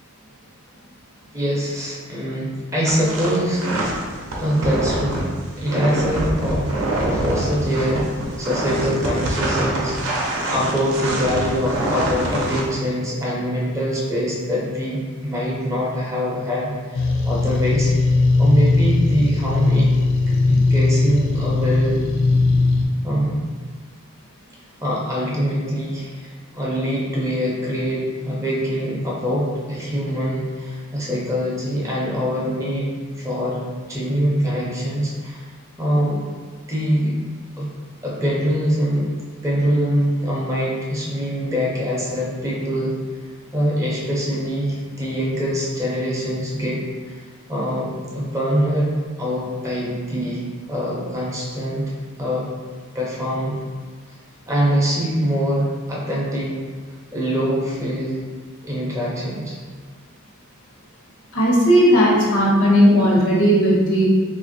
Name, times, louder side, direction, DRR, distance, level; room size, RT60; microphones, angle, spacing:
voice 1, 1.3-4.1 4.3-5.3 5.6-6.8 7.0-17.9 18.4-19.9 20.5-22.0 23.0-23.4 24.8-32.9 33.2-35.5 35.8-36.2 36.6-37.2 37.6-37.7 38.0-39.1 39.4-42.9 43.5-48.9 49.2-50.4 50.7-51.8 52.2-52.5 52.9-53.6 54.5-56.5 57.1-58.2 58.6-59.6, equal, 15° right, -5 dB, 0.5 m, -23 dB
sound 1, 2.8-12.6, right 1 dB, 85° right, 0.6 m, -25 dB
sound 2, 16.9-22.9, left 3 dB, 55° left, 0.4 m, -18 dB
voice 2, 61.3-64.0, equal, 85° left, -4 dB, 0.9 m, -15 dB
3.2 x 2.4 x 2.6 m, 1.5 s
head